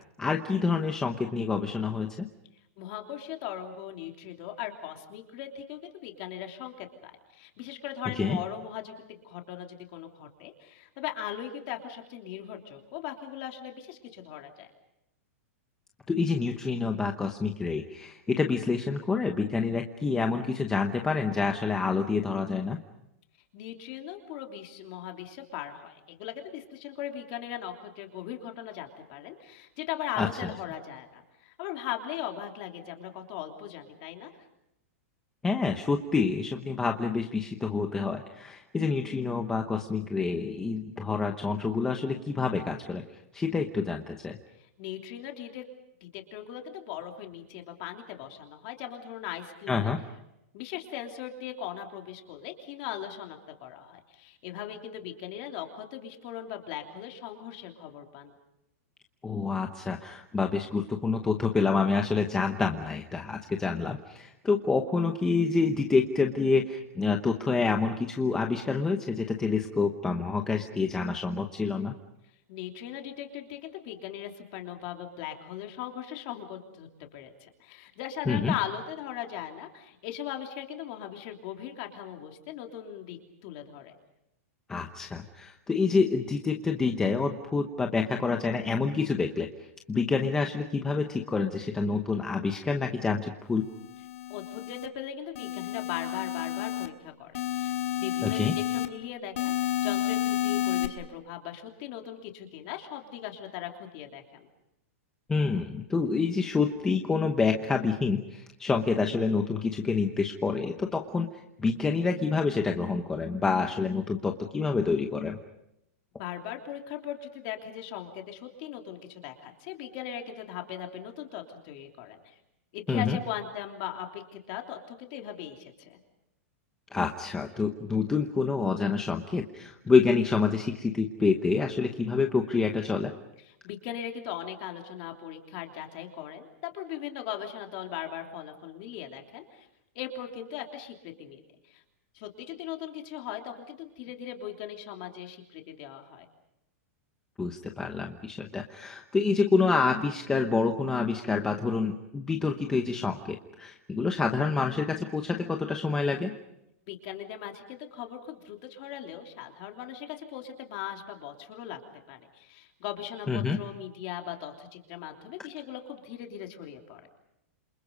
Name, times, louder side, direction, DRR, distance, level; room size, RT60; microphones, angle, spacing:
voice 1, 0.2-2.3 8.2-8.4 16.1-22.8 30.2-30.3 35.4-43.0 43.3-44.4 49.7-50.0 59.2-71.9 78.3-78.5 84.7-89.5 89.9-93.7 98.2-98.5 105.3-111.3 111.6-115.4 122.9-123.2 126.9-133.1 147.4-156.3 163.3-163.6, left 4 dB, 5° left, 3 dB, 0.9 m, -27 dB
voice 2, 2.8-14.7 23.5-34.5 44.6-45.6 46.0-49.9 50.5-58.3 72.5-84.0 94.3-104.5 116.2-122.4 122.7-126.0 133.4-139.7 139.9-141.4 141.7-141.8 142.1-146.3 156.9-161.8 162.1-167.0, left 11 dB, 35° left, 3 dB, 3.1 m, -39 dB
sound 1, 93.7-94.9 95.4-96.9 97.3-98.9 99.4-100.9, left 12 dB, 60° left, 2.1 m, -30 dB
28.5 x 28.0 x 5.3 m, 0.85 s
supercardioid pair, 175°, 8 cm